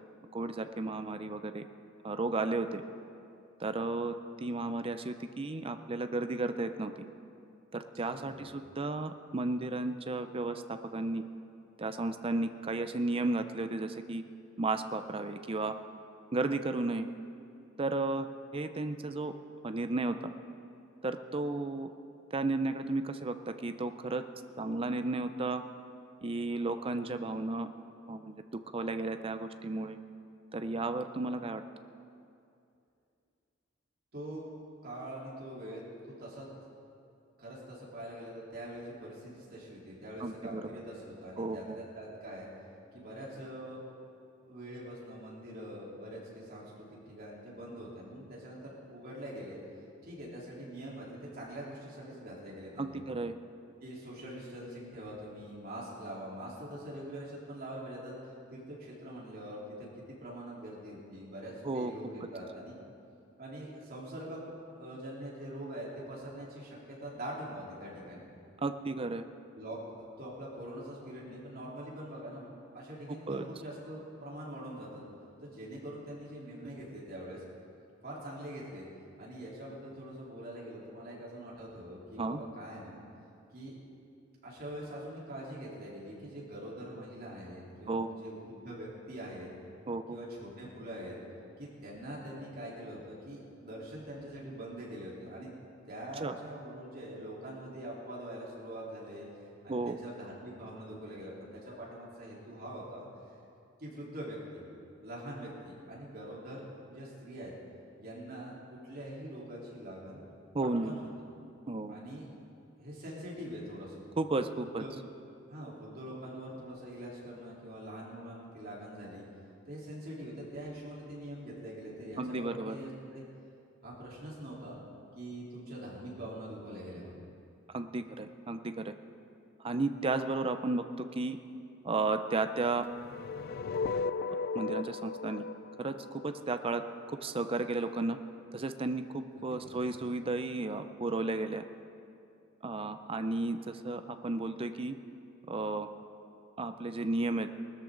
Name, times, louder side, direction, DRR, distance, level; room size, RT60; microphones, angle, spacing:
voice 1, 0.3-1.6 2.0-2.8 3.6-7.1 7.7-11.3 11.8-14.2 14.6-15.7 16.3-17.1 17.8-18.3 18.5-19.3 19.6-20.3 21.0-21.9 22.3-24.2 24.6-25.6 26.2-27.7 28.1-28.4 28.7-30.0 30.5-31.6 40.2-40.7 41.4-41.8 52.8-53.4 61.6-61.9 68.6-69.3 73.3-73.4 82.2-82.4 87.9-88.1 89.9-90.2 96.2-96.4 99.7-100.0 110.5-111.0 111.7-111.9 114.2-114.8 122.2-122.8 127.7-128.9 129.6-131.4 131.8-132.9 134.5-135.5 135.8-136.8 137.1-138.2 138.5-139.0 139.4-141.6 142.6-144.9 145.5-145.9 146.6-147.5, right 2 dB, 30° right, 9 dB, 0.6 m, -33 dB
voice 2, 8.0-8.5 34.1-34.4 34.8-36.5 37.4-42.5 42.9-43.8 44.4-49.6 50.0-53.1 53.8-62.8 63.4-68.2 69.6-72.5 72.7-75.0 75.4-77.4 78.0-78.9 79.2-83.0 83.5-83.8 84.4-89.5 90.1-91.2 91.6-95.5 95.9-99.3 99.6-103.1 103.8-104.6 105.0-106.6 106.9-107.5 108.0-110.2 110.8-111.1 111.9-112.3 112.8-114.0 114.6-114.9 115.5-119.2 119.7-123.2 123.8-124.8 125.2-127.2 139.3-139.9, right 1 dB, 50° right, -5 dB, 3.7 m, -44 dB
sound 1, 132.9-136.9, left 4 dB, 50° left, 0.3 m, -36 dB
20.0 x 13.0 x 3.9 m, 2.5 s
head